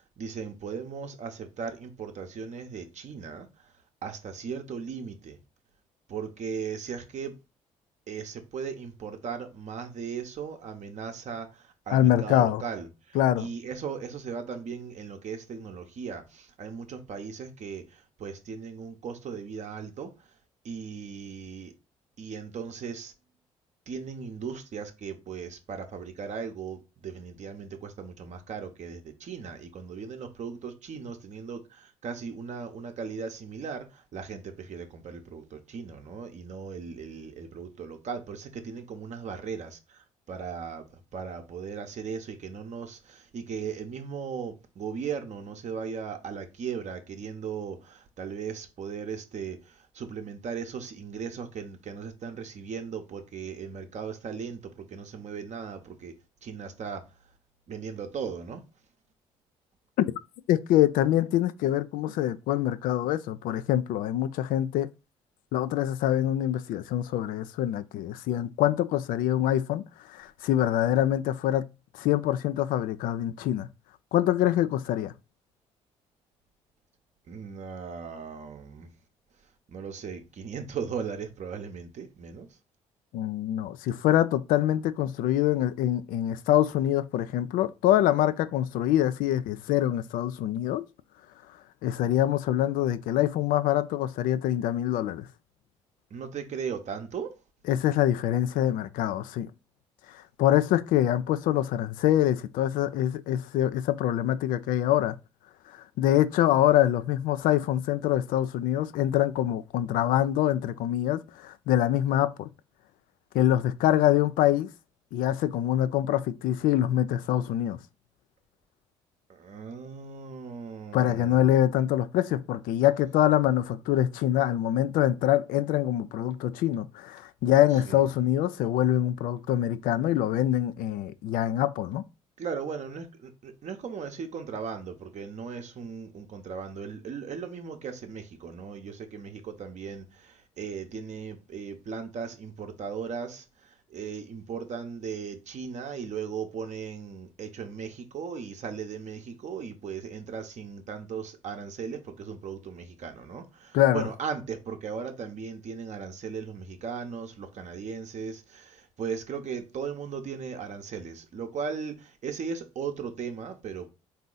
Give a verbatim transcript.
Dicen, podemos aceptar importaciones de China hasta cierto límite, porque si es que eh, se puede importar más de eso, amenaza al Al mercado mercado, local. claro. Y eso, eso se va también en lo que es tecnología. Hay muchos países que pues tienen un costo de vida alto y, y entonces tienen industrias que pues para fabricar algo definitivamente cuesta mucho más caro que desde China. Y cuando vienen los productos chinos teniendo casi una, una calidad similar, la gente prefiere comprar el producto chino, ¿no? Y no el, el- el producto local. Por eso es que tienen como unas barreras para, para poder hacer eso y que no nos, y que el mismo gobierno no se vaya a la quiebra queriendo tal vez poder este suplementar esos ingresos que, que no se están recibiendo porque el mercado está lento, porque no se mueve nada, porque China está vendiendo todo, ¿no? Es que también tienes que ver cómo se adecua al mercado eso. Por ejemplo, hay mucha gente, la otra vez estaba viendo una investigación sobre eso en la que decían cuánto costaría un iPhone si verdaderamente fuera cien por ciento fabricado en China. ¿Cuánto crees que costaría? No, no lo sé, quinientos dólares probablemente, menos. Mm, No, si fuera totalmente construido en, en- en Estados Unidos, por ejemplo, toda la marca construida así desde cero en Estados Unidos, estaríamos hablando de que el iPhone más barato costaría treinta mil dólares. No te creo tanto. Esa es la diferencia de mercado, sí. Por eso es que han puesto los aranceles y toda esa, es- ese- esa problemática que hay ahora. De hecho, ahora los mismos iPhones dentro de Estados Unidos entran como contrabando, entre comillas, de la misma Apple, que los descarga de un país y hace como una compra ficticia y los mete a Estados Unidos, para que no eleve Ah, tanto los precios, porque ya que toda la manufactura es china, al momento de entrar, entran como producto chino. Ya en Estados sí. Unidos se vuelven un producto americano y lo venden eh, ya en Apple, ¿no? Claro, bueno, no es, no es como decir contrabando, porque no es un, un contrabando, el- el- es lo mismo que hace México, ¿no? Y yo sé que México también eh, tiene eh, plantas importadoras, eh, importan de China y luego ponen hecho en México y sale de México y pues entra sin tantos aranceles porque es un producto mexicano, ¿no? Bueno, Claro. antes, porque ahora también tienen aranceles los mexicanos, los canadienses, pues creo que todo el mundo tiene aranceles, lo cual ese es otro tema, pero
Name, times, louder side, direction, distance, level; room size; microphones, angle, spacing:
voice 1, 0.2-3.5 4.0-5.4 6.1-7.4 8.1-12.9 13.4-17.8 18.2-20.1 20.6-21.7 22.2-23.1 23.9-39.8 40.3-40.8 41.1-49.6 49.9-56.1 56.4-57.0 57.7-58.6 77.3-78.9 79.7-82.5 96.1-97.3 119.3-121.5 127.9-128.0 132.4-143.4 143.9-163.9, right 6 dB, 50° right, 0.7 m, -37 dB
voice 2, 11.9-12.6 13.1-13.5 60.5-64.9 65.5-71.7 72.0-73.7 74.1-75.1 83.1-90.8 91.8-95.3 97.7-99.5 100.1-105.2 105.7-112.5 113.3-114.7 115.1-117.8 120.9-132.0 153.7-154.1, left 12 dB, 65° left, 0.4 m, -25 dB
3.8 x 2.7 x 3.8 m
hypercardioid pair, 50°, 15 cm